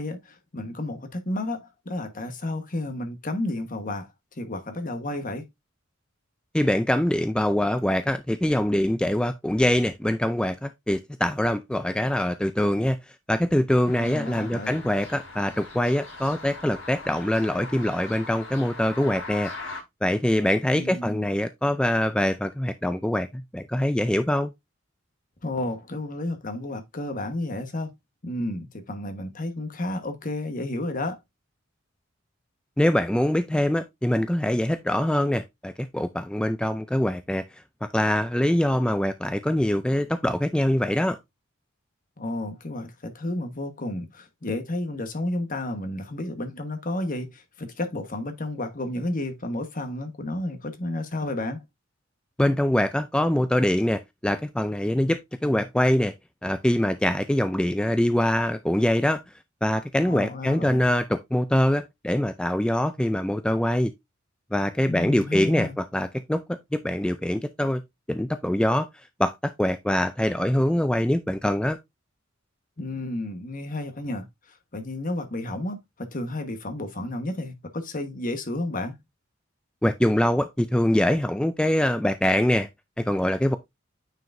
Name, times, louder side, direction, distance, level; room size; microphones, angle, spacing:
voice 1, 0.0-4.1 4.4-5.4 13.9-14.8 20.7-21.2 25.4-27.9 28.2-31.2 42.2-51.6 60.1-60.9 64.9-65.8 72.8-74.2 74.7-79.0, left 1 dB, 45° left, 1.3 m, -31 dB
voice 2, 6.5-13.0 13.3-24.5 32.8-41.2 52.4-56.1 56.4-59.2 59.6-63.9 64.5-67.8 68.1-68.9 69.2-71.8 79.8-82.7 83.0-83.6, left 1 dB, 5° left, 0.4 m, -24 dB
sound 1, 13.8-19.8, left 3 dB, 85° left, 4.9 m, -40 dB
9.3 x 4.8 x 2.6 m
head